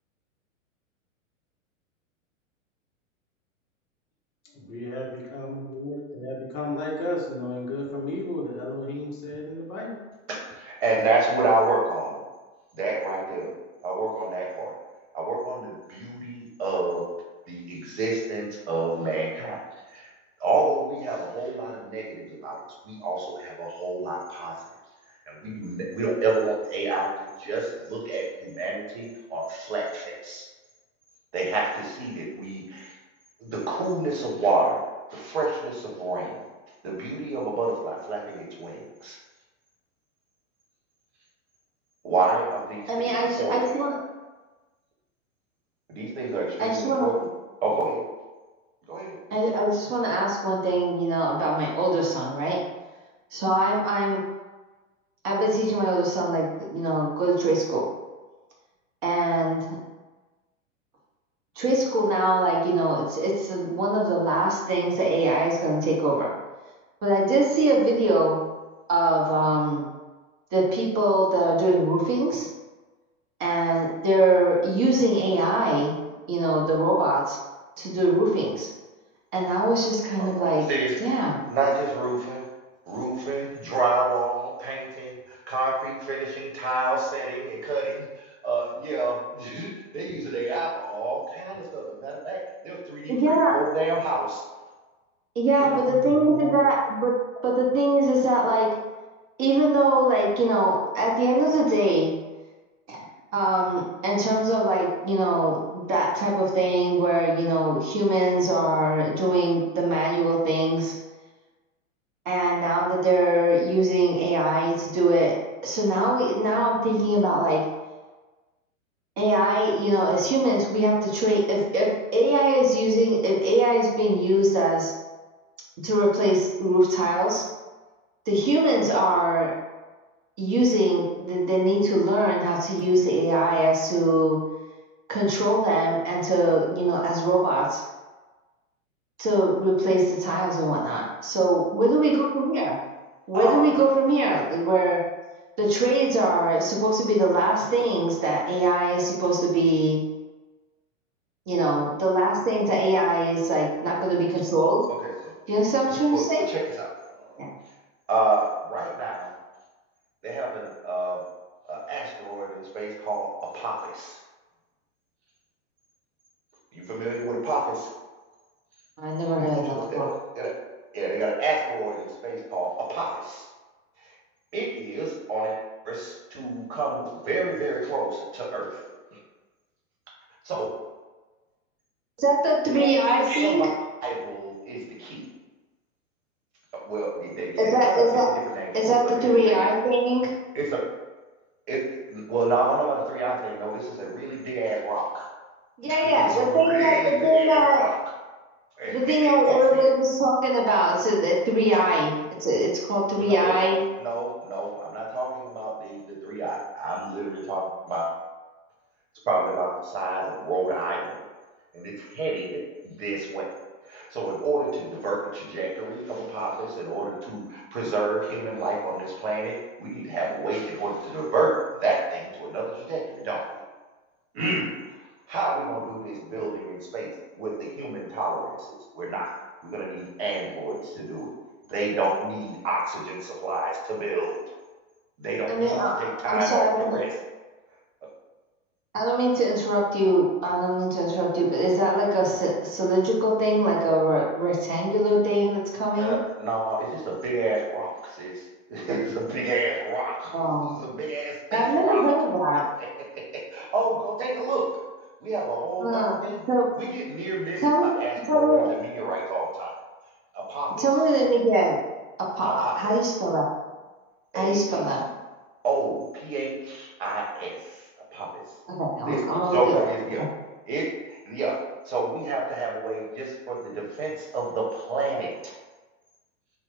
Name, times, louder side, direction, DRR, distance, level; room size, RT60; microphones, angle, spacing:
voice 1, 4.5-10.0 95.6-96.6, left 1 dB, 25° left, -2 dB, 0.6 m, -33 dB
voice 2, 10.3-12.2 12.7-13.5 13.8-14.7 15.1-17.0 17.5-19.6 19.9-20.1 20.4-22.6 22.8-24.5 25.3-30.5 31.3-33.0 33.4-34.8 35.1-36.5 36.8-39.2 42.0-43.6 45.9-47.3 47.6-48.0 48.9-49.1 80.2-81.0 81.5-82.4 82.9-94.4 143.3-143.7 155.0-155.3 156.1-157.5 158.1-159.3 160.2-161.2 161.7-164.2 166.7-167.9 169.5-170.5 170.9-173.5 174.0-174.1 174.5-175.6 175.8-178.8 179.1-179.2 180.4-180.7 182.7-183.7 184.0-185.3 186.7-188.0 188.5-189.6 190.5-190.8 191.7-191.8 192.1-195.3 195.9-198.0 198.8-199.8 203.1-208.1 209.3-211.2 211.7-213.5 213.8-223.4 224.3-229.3 229.6-231.3 231.7-234.4 235.2-237.1 246.0-252.1 252.9-253.2 253.5-254.7 255.2-256.4 256.7-259.7 260.3-260.9 262.4-262.9 264.3-265.1 265.6-267.8 268.1-268.3 269.0-270.2 270.7-271.6 271.8-275.5, right 3 dB, 55° right, -2 dB, 1.0 m, -29 dB
voice 3, 42.9-43.9 46.6-47.1 49.3-52.6 53.3-54.2 55.2-57.8 59.0-59.6 61.6-66.3 67.0-68.4 68.9-69.9 70.5-72.5 73.4-76.0 76.3-77.4 77.8-78.7 79.3-80.6 81.0-81.4 93.1-93.6 95.4-97.1 97.4-98.7 99.4-102.1 102.9-103.0 103.3-110.9 112.3-115.3 115.6-117.6 119.2-124.9 125.8-127.4 128.3-129.5 130.4-134.4 135.1-137.8 139.2-142.8 143.3-145.0 145.6-150.0 151.5-154.9 155.5-156.4 157.4-157.5 169.0-170.1 182.2-183.7 187.6-188.3 188.7-190.3 195.8-197.9 198.8-202.1 202.4-203.8 235.5-237.0 238.9-246.2 250.3-250.8 251.5-252.6 255.8-256.7 257.6-258.7 260.8-261.8 262.2-263.5 264.3-265.0 268.7-269.8 270.2-270.3, right 1 dB, 30° right, -3 dB, 0.6 m, -22 dB
2.9 x 2.0 x 3.1 m, 1.2 s
figure-of-eight pair, 105°, 40 cm